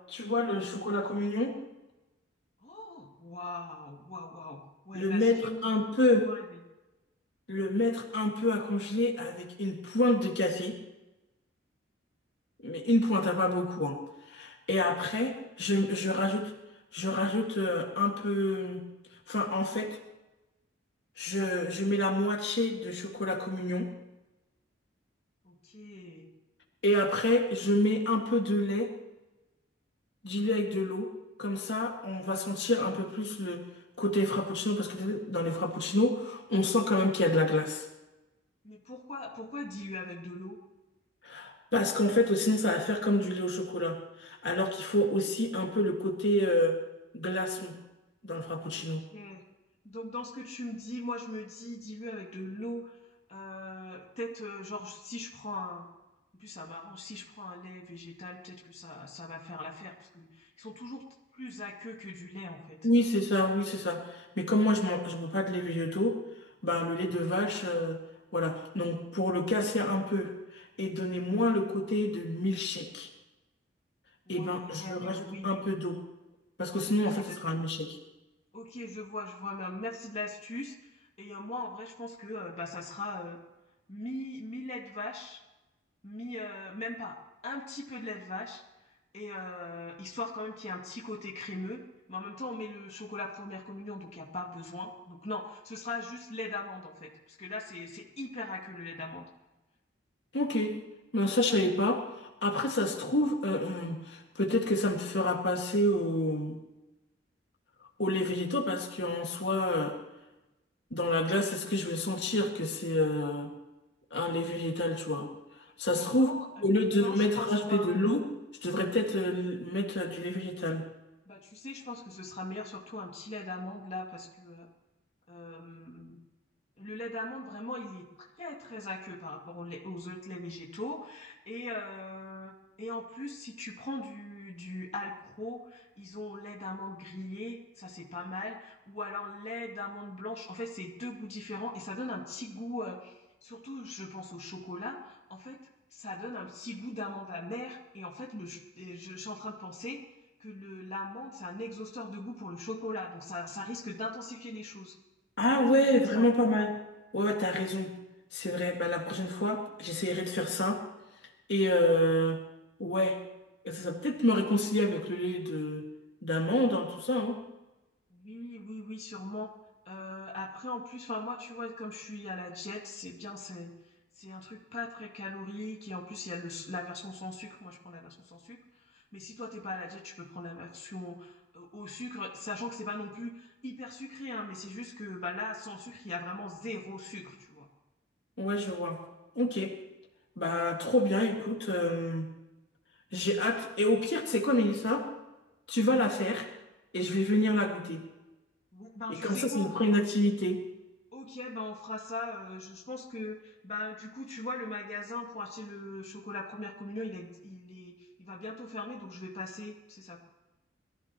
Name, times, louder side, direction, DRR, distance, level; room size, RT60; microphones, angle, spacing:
voice 1, 0.1-1.6 4.9-6.3 7.5-10.8 12.6-14.0 14.3-16.5 16.9-18.8 19.3-20.0 21.2-23.9 26.8-28.9 30.2-31.1 31.4-33.6 34.0-37.9 41.2-46.8 47.1-47.8 48.2-49.0 62.8-66.2 66.6-68.0 68.3-73.1 74.3-76.0 76.6-77.9 100.3-100.8 101.1-106.6 108.0-110.0 110.9-113.5 114.1-115.3 115.8-116.3 116.6-118.2 118.6-120.9 155.4-156.8 157.1-157.9 158.3-160.8 161.5-162.4 162.8-163.2 163.6-165.9 166.2-167.4 188.4-189.0 189.4-189.8 190.4-192.3 193.1-195.1 195.7-196.5 196.9-198.0 199.1-200.6, left 1 dB, 70° left, 1 dB, 2.1 m, -28 dB
voice 2, 2.6-5.6 6.1-6.6 13.3-13.4 25.4-26.3 38.6-40.6 48.7-49.4 49.8-53.0 53.3-55.9 56.3-62.8 74.3-75.6 76.9-77.6 78.5-83.4 83.9-85.4 86.0-87.2 87.4-88.6 89.1-91.8 92.1-99.3 115.9-117.9 121.3-124.7 125.3-126.2 126.8-132.5 132.8-150.1 150.4-155.0 155.6-156.3 168.1-169.6 169.9-173.7 174.2-187.7 195.8-196.1 198.7-199.9 201.1-210.2, left 2 dB, 35° left, -2 dB, 2.3 m, -40 dB
22.5 x 15.0 x 3.1 m, 1.0 s
head